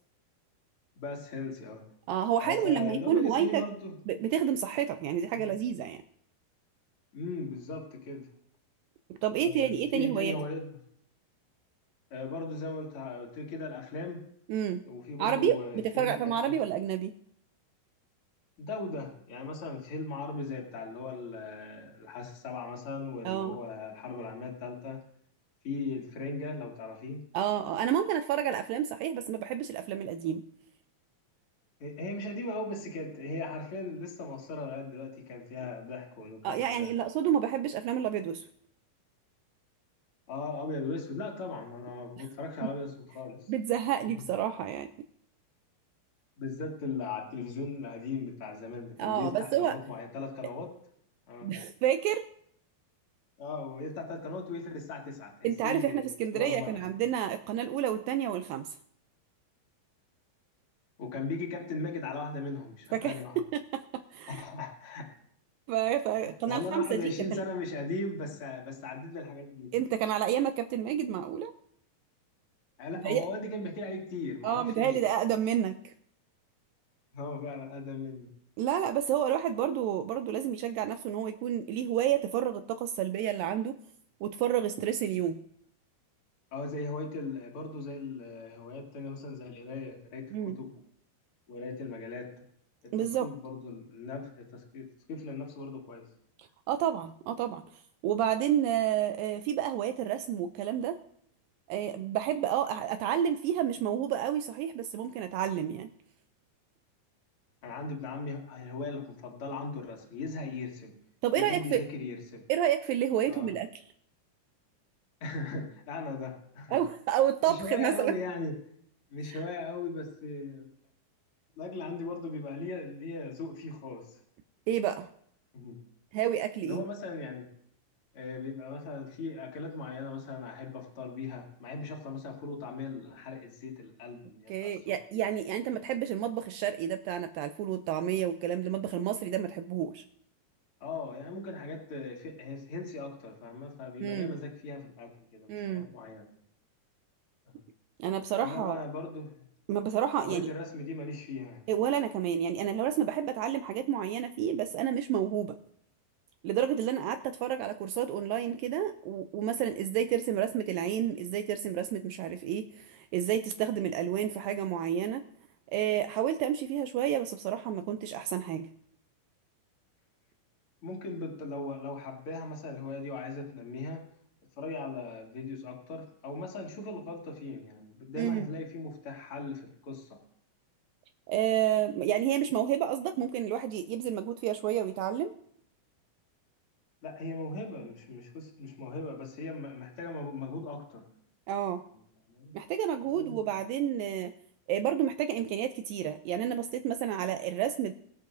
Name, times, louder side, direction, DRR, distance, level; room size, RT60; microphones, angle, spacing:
voice 1, 1.0-1.8 2.4-4.0 5.3-5.5 7.1-8.3 9.3-10.7 12.1-14.3 14.8-16.6 18.6-25.0 25.6-27.2 31.8-36.9 40.3-43.5 46.4-50.7 51.3-51.5 53.4-56.7 61.0-63.4 64.3-65.1 66.2-69.7 72.8-75.0 77.1-78.3 86.5-90.8 91.5-92.3 92.8-96.1 107.6-110.9 111.3-112.4 113.3-113.5 115.2-116.8 117.5-118.5 119.1-120.7 121.6-124.2 125.5-125.8 126.6-127.5 128.1-134.8 135.1-135.2 140.8-146.3 147.5-147.6 148.4-149.5 150.2-151.7 170.8-174.1 174.6-180.2 187.0-191.0 191.9-192.6 193.1-193.4, left 3 dB, 45° left, -1 dB, 2.2 m, -38 dB
voice 2, 2.1-3.6 4.1-6.0 9.2-10.3 14.5-14.8 15.2-17.1 23.3-23.6 27.3-30.4 36.4-38.5 42.6-42.7 43.5-44.9 49.0-49.8 51.4-52.2 55.4-58.8 62.9-64.4 65.7-67.5 69.7-71.5 73.0-73.2 74.4-75.9 78.6-83.8 84.2-85.4 90.3-90.6 92.9-93.3 96.4-97.6 98.0-101.0 101.7-105.9 111.2-111.8 112.5-113.7 116.7-118.1 119.3-119.4 124.7-125.1 126.1-126.8 134.5-140.0 144.0-144.4 145.5-145.9 148.0-148.9 149.7-150.5 151.7-155.6 156.4-165.2 165.7-168.7 178.1-178.5 181.3-185.3 191.5-191.8 192.5-194.3 194.7-197.9, right 10 dB, 85° right, 9 dB, 2.0 m, -30 dB
22.0 x 7.5 x 2.6 m, 0.67 s
omnidirectional pair, 4.5 m